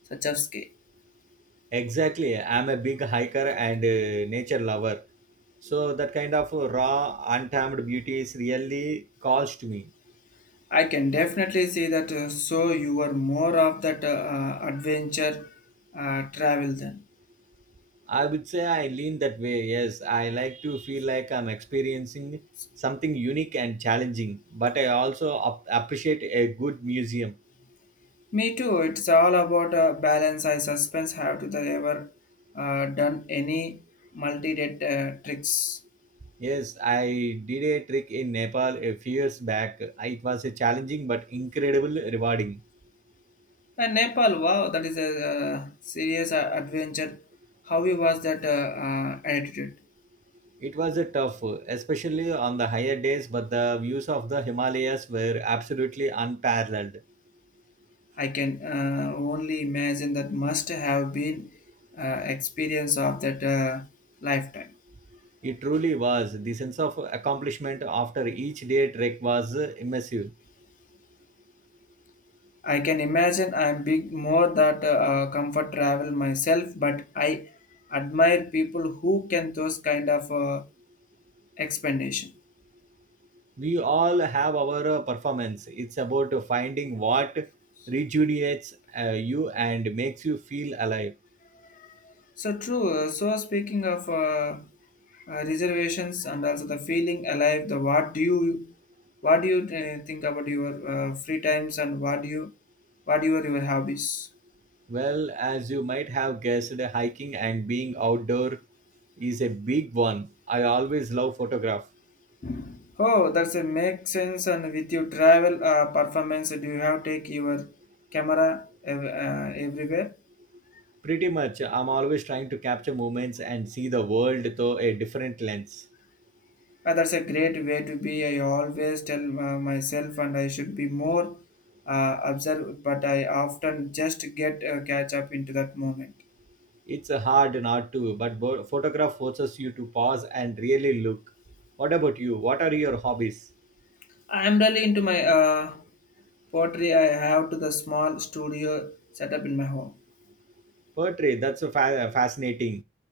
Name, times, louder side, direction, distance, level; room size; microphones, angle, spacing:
voice 1, 0.1-0.7 10.7-15.5 15.9-17.0 28.3-32.1 32.5-33.8 34.1-35.8 43.8-47.2 47.7-49.7 58.2-61.5 62.0-63.9 64.2-64.7 72.6-77.5 77.9-80.7 81.6-82.3 91.7-91.9 92.4-94.7 95.3-98.7 99.2-102.5 103.1-104.3 112.4-117.7 118.1-120.1 126.8-131.4 131.9-136.1 144.3-145.8 146.5-149.9, left 3 dB, 45° left, 0.7 m, -26 dB
voice 2, 1.7-5.0 5.6-9.9 18.1-22.4 22.8-27.3 36.4-42.6 50.6-57.0 65.4-70.3 83.6-87.5 87.9-91.1 104.9-108.6 109.2-111.9 121.0-125.8 136.9-141.2 141.8-143.4 151.0-152.8, right 3 dB, 40° right, 0.5 m, -27 dB
6.9 x 3.0 x 5.1 m
head